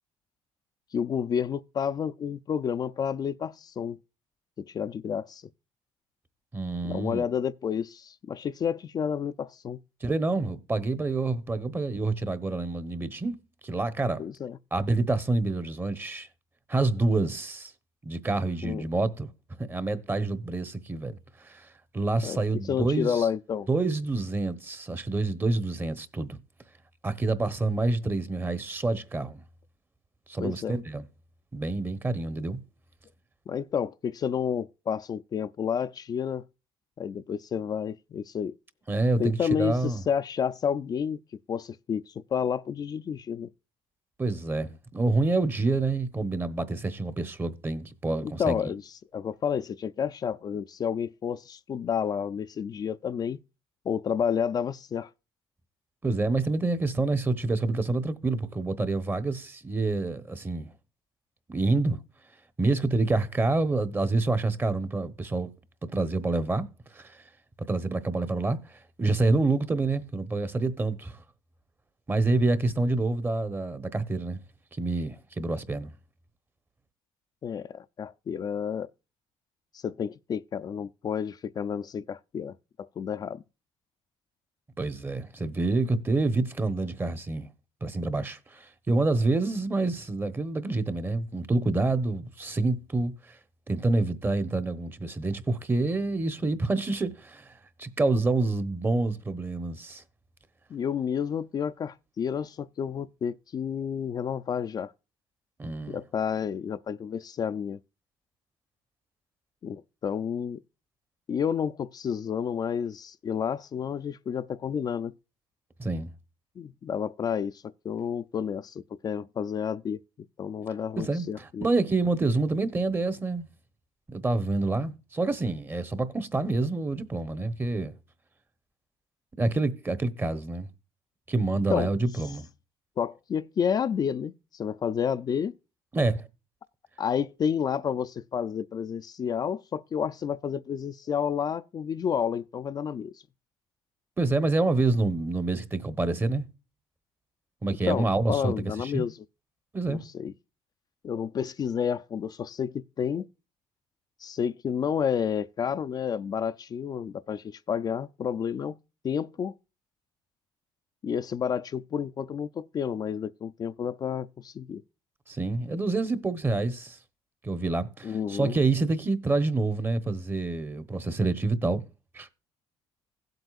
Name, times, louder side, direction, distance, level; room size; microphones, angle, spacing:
voice 1, 0.9-4.0 4.6-5.4 6.8-9.8 14.2-14.6 18.6-18.9 22.2-23.7 30.4-30.8 33.5-36.4 37.0-38.5 39.2-41.2 41.5-43.5 48.2-48.8 49.1-53.4 53.9-55.1 77.4-78.9 79.7-82.5 83.0-83.4 100.7-104.9 105.9-107.8 109.6-110.6 111.3-115.1 116.6-120.0 120.4-121.7 131.7-131.9 133.0-135.5 137.0-143.1 147.9-149.2 149.9-150.3 151.0-153.3 154.2-158.8 159.0-159.5 161.0-164.8 168.0-168.6, left 7 dB, 40° left, 0.4 m, -30 dB
voice 2, 6.5-7.2 10.0-13.4 13.6-14.2 14.7-16.3 16.7-17.7 18.0-19.3 19.7-21.7 21.9-23.2 23.7-26.4 27.0-29.4 30.3-31.0 31.5-32.6 38.9-40.0 44.2-48.7 56.0-60.7 61.5-62.0 62.6-65.5 65.8-66.7 66.9-67.1 67.6-71.2 72.1-74.4 74.8-75.9 84.8-87.5 87.8-93.4 93.7-97.5 97.8-100.0 105.6-106.0 115.8-116.1 121.0-123.5 124.1-127.9 129.4-130.7 131.3-132.5 135.9-136.2 144.2-146.5 147.6-149.1 149.7-150.0 165.3-167.0 167.4-171.9 172.1-172.3, right 3 dB, 20° right, 1.0 m, -27 dB
16.5 x 7.9 x 2.4 m
cardioid pair, 100°, 10 cm